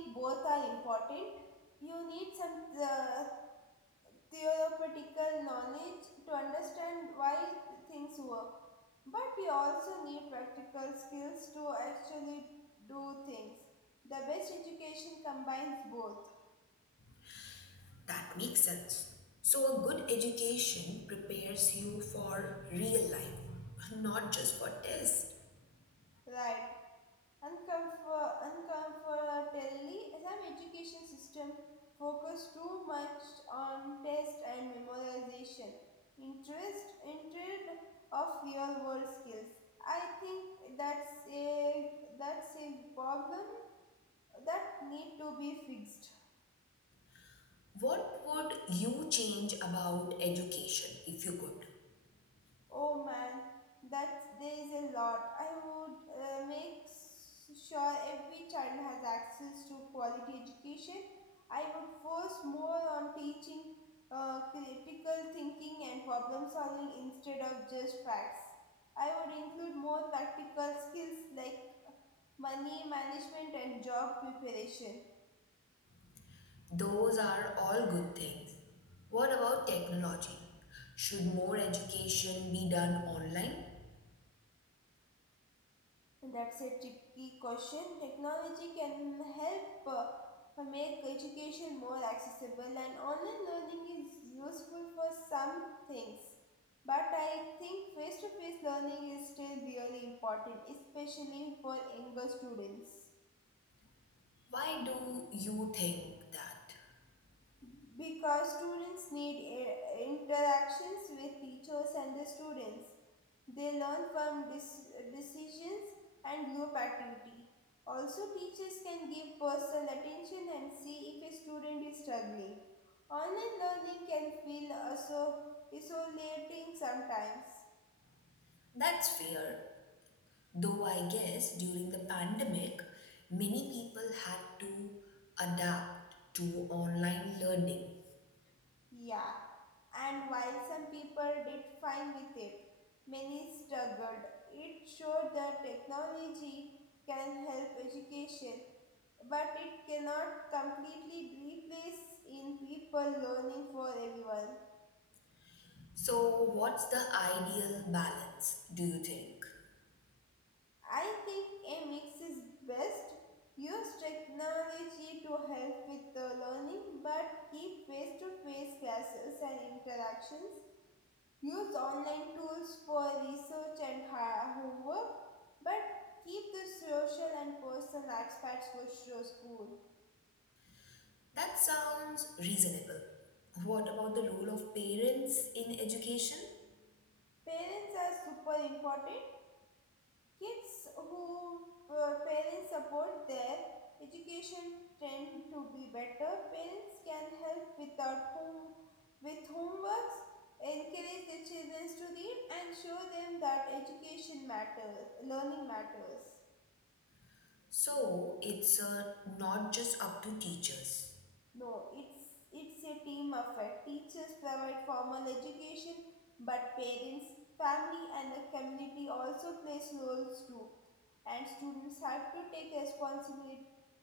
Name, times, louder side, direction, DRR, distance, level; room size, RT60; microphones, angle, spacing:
voice 1, 0.0-1.3 1.8-3.3 4.3-6.0 6.3-8.5 9.1-12.5 12.8-13.5 14.0-16.4 26.3-26.7 27.4-31.6 32.0-35.8 36.2-37.8 38.1-39.5 39.8-43.6 44.3-46.2 52.7-53.4 53.8-61.1 61.5-63.7 64.1-68.3 69.0-71.6 71.8-71.9 72.4-75.0 86.2-90.2 90.6-96.2 96.8-102.9 107.6-112.8 113.5-115.8 116.2-117.4 117.9-122.6 123.1-125.4 125.7-127.4 138.9-139.4 139.9-142.5 143.1-146.6 147.1-148.6 149.2-152.0 152.2-154.6 160.8-163.2 163.6-170.5 171.4-175.1 175.6-175.8 176.2-179.8 187.5-189.2 190.4-191.6 191.9-193.6 194.0-198.7 199.2-200.1 200.6-206.2 211.5-212.1 212.5-216.0 216.4-217.2 217.6-220.7 221.2-223.7, left 1 dB, 25° left, 2 dB, 0.8 m, -41 dB
voice 2, 17.2-19.1 19.4-25.2 47.1-47.4 47.7-51.6 76.1-78.8 79.1-83.8 104.5-106.9 128.7-129.6 130.5-135.0 135.4-135.9 136.3-137.9 155.4-159.5 180.8-181.0 181.3-183.1 183.5-186.5 207.7-211.1, left 4 dB, 55° left, 5 dB, 1.1 m, -37 dB
12.5 x 7.2 x 4.5 m, 1.2 s
head